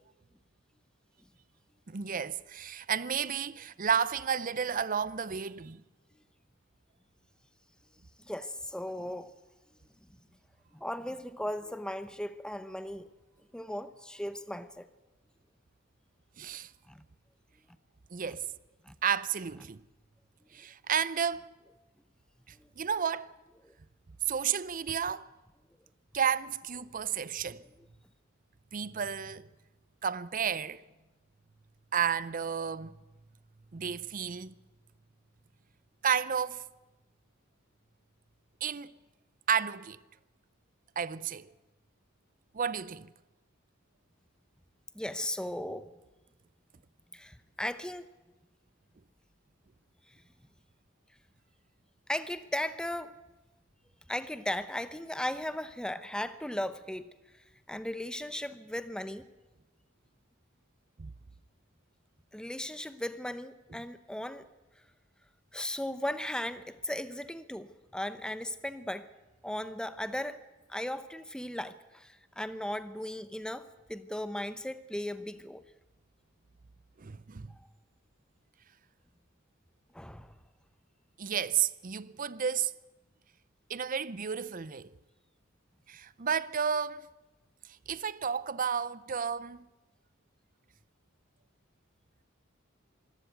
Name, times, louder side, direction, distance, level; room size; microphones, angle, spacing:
voice 1, 1.9-5.8 16.4-16.7 18.1-18.4 19.0-19.8 20.5-21.5 22.5-23.3 24.3-25.3 26.1-27.6 28.7-29.5 30.0-30.8 31.9-32.9 33.7-34.6 36.0-36.6 38.6-38.9 39.5-40.0 41.0-41.5 42.5-43.1 61.0-61.1 77.0-77.5 81.2-82.7 83.7-84.9 85.9-87.1 87.9-89.7, right 7 dB, 40° right, 0.6 m, -32 dB
voice 2, 8.3-9.3 10.7-13.1 13.5-14.9 16.9-17.0 18.3-18.4 18.8-18.9 19.5-19.7 21.7-21.8 22.6-22.7 23.6-23.8 26.7-26.8 27.8-27.9 44.9-45.9 47.1-48.1 52.1-53.1 54.1-57.1 57.7-59.3 62.3-64.5 65.5-69.1 69.4-70.4 70.7-75.6 79.9-80.4, left 1 dB, 5° left, 0.7 m, -37 dB
25.5 x 12.5 x 8.1 m
head